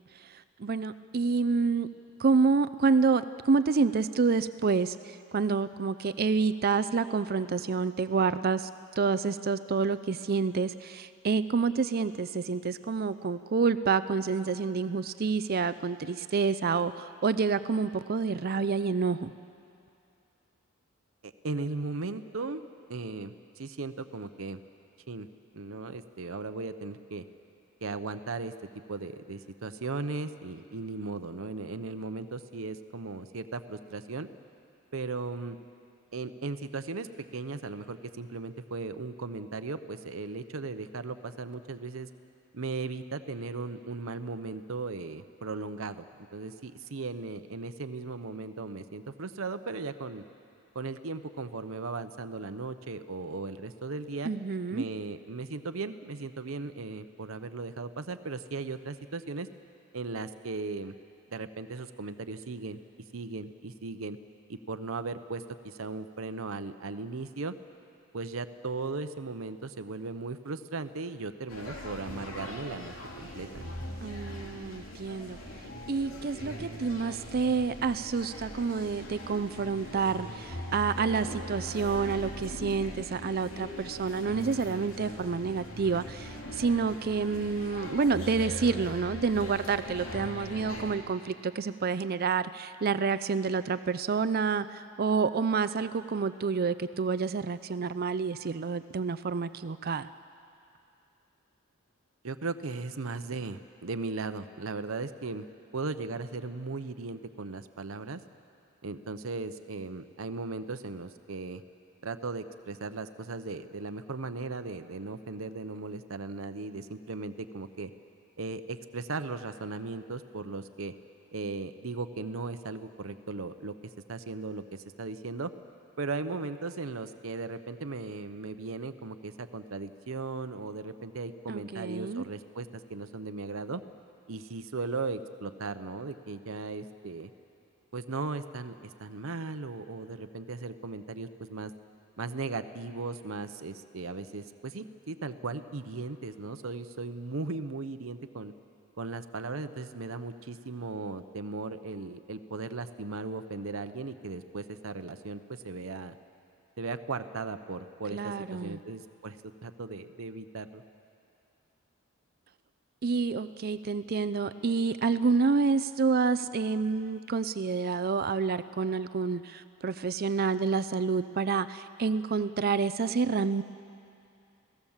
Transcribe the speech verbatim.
Bueno, y, mm, ¿cómo cuando cómo te sientes tú después? Cuando como que evitas la confrontación, te guardas todas estos todo lo que sientes, eh, ¿cómo te sientes? ¿Te sientes como con culpa, con sensación de injusticia, con tristeza o o llega como un poco de rabia y enojo? E en el momento, eh, sí siento como que, chin, ¿no? Este, ahora voy a tener que que aguantar este tipo de de situaciones y y ni modo, ¿no? En e- en el momento sí es como cierta frustración, pero, mm, en en situaciones pequeñas, a lo mejor que simplemente fue un comentario, pues, el hecho de dejarlo pasar muchas veces me evita tener un un mal momento, eh, prolongado. Entonces, sí sí, en e en ese mismo momento me siento frustrado, pero ya con con el tiempo, conforme va avanzando la noche o o el resto del día, Ujú. me me siento bien, me siento bien, eh, por haberlo dejado pasar, pero sí hay otras situaciones en las que de repente esos comentarios siguen, y siguen, y siguen, y por no haber puesto quizá un freno al al inicio, pues ya todo ese momento se vuelve muy frustrante y yo termino por amargarme la noche completa. Ah, entiendo. ¿Y qué es lo que a ti más te asusta como de, de confrontar a, a la situación, a lo que sientes, a, a la otra persona? No necesariamente de forma negativa, sino que, mm, bueno, de decirlo, ¿no? De no guardártelo. ¿Te da más miedo como el conflicto que se puede generar, la reacción de la otra persona, o, o más algo como tuyo, de que tú vayas a reaccionar mal y decirlo de de una forma equivocada? Yo creo que es más de de mi lado. La verdad es que puedo llegar a ser muy hiriente con las palabras. Entonces, em, hay momentos en los que trato de expresar las cosas de de la mejor manera, de de no ofender, de no molestar a nadie y de simplemente como que, eh, expresar los razonamientos por los que, eh, digo que no es algo correcto lo lo que se está haciendo, lo que se está diciendo. Pero hay momentos en los que de repente me me viene como que esa contradicción, o de repente hay Ok. comentarios o respuestas que no son de mi agrado, y sí suelo explotar, ¿no? De que ya, este, pues no, están están mal, o o de repente hacer comentarios, pues, más más negativos, más, este, a veces, pues sí, sí, tal cual, hirientes, ¿no? Soy soy muy, muy hiriente con con las palabras, entonces me da muchísimo temor el el poder lastimar u ofender a alguien y que después esa relación, pues, se vea se vea coartada por por esta Claro. situación. Entonces, por eso trato de de evitarlo. Y okey, te entiendo. ¿Y alguna vez tú has, em, considerado hablar con algún profesional de la salud para encontrar esas herramientas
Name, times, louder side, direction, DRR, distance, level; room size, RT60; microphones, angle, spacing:
voice 1, 0.6-1.9 2.2-8.7 9.0-19.3 54.2-54.8 74.0-75.4 75.9-100.1 131.5-132.2 158.1-158.8 163.0-173.6, right 5 dB, 50° right, 13 dB, 0.5 m, -28 dB
voice 2, 21.2-22.6 22.9-24.6 25.1-25.3 25.5-27.2 27.8-28.5 28.9-34.3 34.9-35.6 36.1-42.1 42.5-46.0 46.3-50.2 50.7-54.3 54.7-59.5 59.9-60.9 61.3-62.8 63.1-64.2 64.5-67.5 68.1-73.7 102.2-105.5 105.7-108.2 108.8-111.6 112.0-117.9 118.4-120.9 121.3-123.7 124.1-125.5 126.0-133.8 134.3-137.3 137.9-141.7 142.2-148.5 149.0-156.2 156.8-160.8, right 3 dB, 80° right, 10 dB, 0.8 m, -37 dB
sound 1, 71.5-90.9, left 1 dB, 85° left, 2.9 m, -41 dB
29.5 x 17.5 x 7.3 m, 2.6 s
head